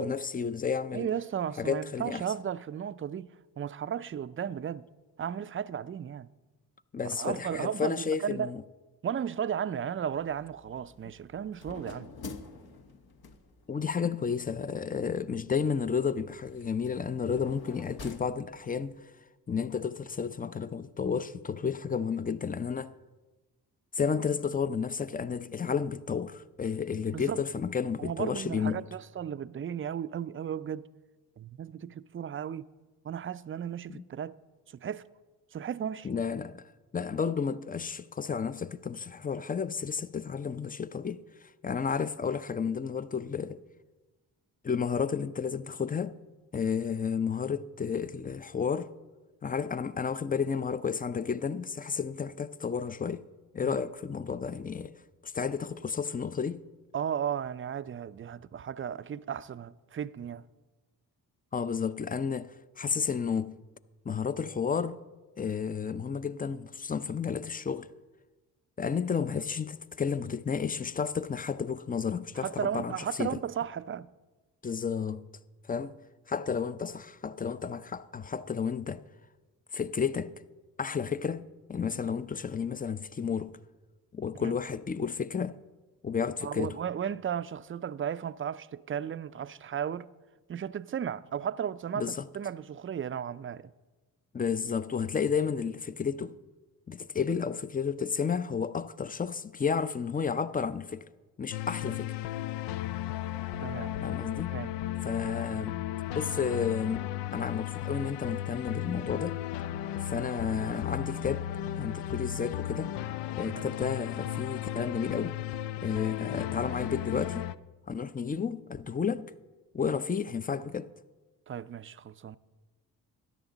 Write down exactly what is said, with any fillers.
نفسي وازاي ايوه اعمل يا اسطى، ما أصل ما حاجات تخليني ينفعش احسن. افضل في النقطه دي وما اتحركش لقدام بجد. اعمل ايه في حياتي بعدين يعني؟ بس هفضل فالح... هفضل فانا في شايف المكان ده انه وانا مش راضي عنه. يعني انا لو راضي عنه خلاص ماشي، الكلام مش راضي عنه. ودي حاجة كويسة. آه، مش دايما الرضا بيبقى حاجة جميلة، لأن الرضا ممكن يؤدي في بعض الأحيان إن أنت تفضل ثابت في مكانك وما تتطورش. والتطوير حاجة مهمة جدا، لأن أنا زي ما أنت لازم تطور من نفسك، لأن العالم بيتطور. آه، اللي بيفضل بالظبط. في مكانه وما هو برضه بيتطورش من الحاجات يا بيموت. اسطى اللي بتضايقني قوي قوي قوي قوي بجد، إن الناس بتكتب بسرعه قوي وانا حاسس ان انا ماشي في التراك سلحفه سلحفه وامشي. لا لا لا، برضه ما تبقاش قاسي على نفسك. أنت مش صحيح ولا حاجة، بس لسه بتتعلم وده شيء طبيعي. يعني أنا عارف أقول لك حاجة من ضمن برضه المهارات اللي انت لازم تاخدها. آه، مهارة آه، الحوار. انا عارف، انا انا واخد بالي ان هي مهارة كويسة عندك جدا، بس حاسس ان انت محتاج تطورها شوية. ايه رأيك في الموضوع ده؟ يعني مستعد تاخد كورسات في النقطة دي؟ اه اه يعني عادي، ه- دي هتبقى حاجه اكيد احسن، هتفيدني يعني. اه بالظبط، لان حاسس انه مهارات الحوار آه، مهمة جدا، خصوصا في مجالات الشغل. لان انت لو معرفتش انت تتكلم وتتناقش، مش هتعرف تقنع حد بوجهة نظرك، مش هتعرف حتى لو تعبر انت عن حتى لو انت شخصيتك. صح فعلا. بالظبط، فاهم. حتى لو انت صح، حتى لو انت معاك حق، او حتى لو انت فكرتك احلى فكره. يعني مثلا لو انتوا شغالين مثلا في تيم وورك، وكل مم. واحد بيقول فكره وبيعرض و- فكرته. و- وانت شخصيتك ضعيفه، ما بتعرفش تتكلم، ما بتعرفش تحاور، مش هتتسمع، او حتى لو اتسمعت هتتسمع بالظبط بسخريه نوعا ما يعني. بالظبط. وهتلاقي دايما اللي فكرته بتتقبل او فكرته بتتسمع هو اكتر شخص بيعرف ان هو يعبر عن الفكره، مش احلى فكره. تمام. فاهم قصدي؟ تمام. ف بص، انا مبسوط قوي ان انت مهتم بالموضوع ده. فانا عندي كتاب عن تطوير الذات وكده. آه، الكتاب ده فيه كلام جميل قوي. آه، تعالى معايا البيت دلوقتي، هنروح نجيبه اديهولك واقرا فيه، هينفعك بجد. طيب ماشي خلصان.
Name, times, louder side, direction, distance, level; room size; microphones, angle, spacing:
voice 1, 0.0-1.1 1.6-2.2 6.9-8.6 13.7-19.0 19.5-22.9 23.9-28.8 33.9-34.0 36.0-36.6 36.9-41.2 41.6-43.6 44.6-46.2 46.5-48.9 49.4-53.2 53.5-54.9 55.2-56.6 61.5-62.5 62.8-63.5 64.1-65.0 65.4-67.9 68.8-72.9 73.2-73.4 74.6-75.2 75.7-76.0 76.3-79.0 79.7-80.3 80.8-83.5 84.1-85.6 86.0-86.7 92.0-92.3 94.3-96.3 96.9-101.0 101.4-102.1 104.0-104.6 105.0-105.8 106.1-109.4 110.0-111.5 111.8-113.0 113.4-115.4 115.8-117.5 117.9-119.3 119.7-120.9, left 6 dB, 20° left, 0.5 m, -32 dB
voice 2, 0.9-4.9 5.2-6.3 7.1-8.5 9.0-12.1 27.1-27.4 28.0-30.9 31.4-32.7 33.0-34.3 34.7-35.0 35.5-36.1 53.6-53.7 56.9-60.4 72.4-74.1 84.4-84.6 86.4-90.1 90.5-93.7 103.6-104.2 104.5-104.8 113.5-113.7 121.5-122.4, right 8 dB, 30° right, 0.5 m, -35 dB
sound 1, 10.1-19.0, left 4 dB, 60° left, 1.1 m, -49 dB
sound 2, 101.5-117.5, left 12 dB, 75° left, 0.5 m, -35 dB
13.5 x 10.0 x 3.9 m
supercardioid pair, 45°, 41 cm